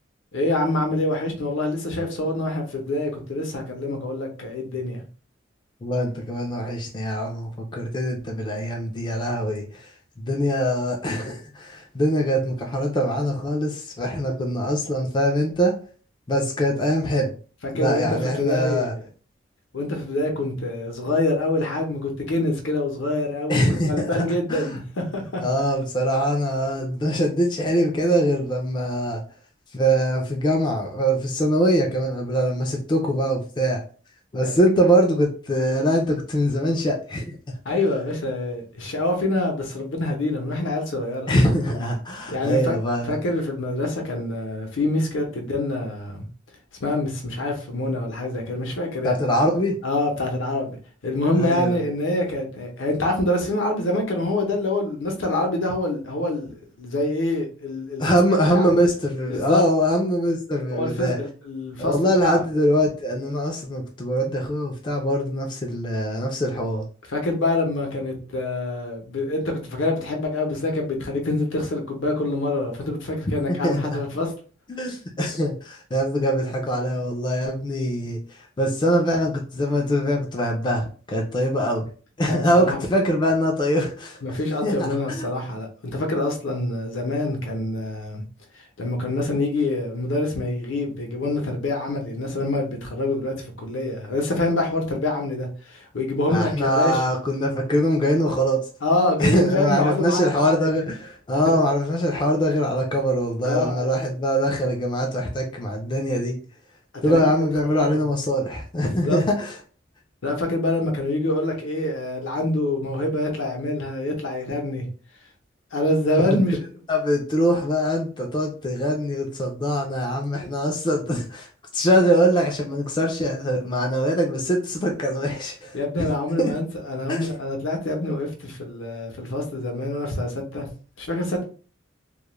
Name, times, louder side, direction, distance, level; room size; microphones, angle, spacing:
voice 1, 0.3-5.0 17.7-19.0 19.7-25.4 34.4-34.6 37.7-41.3 42.3-42.8 43.1-46.3 46.8-49.2 49.8-50.8 51.0-58.2 58.5-58.7 59.3-59.6 60.7-61.9 62.2-62.4 67.1-74.3 82.3-82.8 84.2-88.2 88.8-97.0 98.8-100.7 101.5-101.6 103.4-103.9 107.1-107.3 107.7-108.0 108.8-109.2 110.2-114.9 115.7-116.6 125.7-130.7 131.0-131.4, left 2 dB, 70° left, 0.7 m, -26 dB
voice 2, 5.8-9.9 10.2-15.7 16.3-17.3 17.7-18.9 23.5-24.2 24.5-24.8 25.4-29.2 29.7-33.8 34.3-37.4 41.3-43.2 49.0-49.8 51.4-51.8 58.0-61.2 61.8-66.8 73.5-73.8 74.7-81.9 82.2-85.2 96.3-98.7 99.2-106.4 107.0-109.6 116.3-116.4 116.9-126.1 126.4-126.5 127.1-127.3, equal, 25° left, 0.4 m, -23 dB
2.3 x 2.0 x 3.0 m
head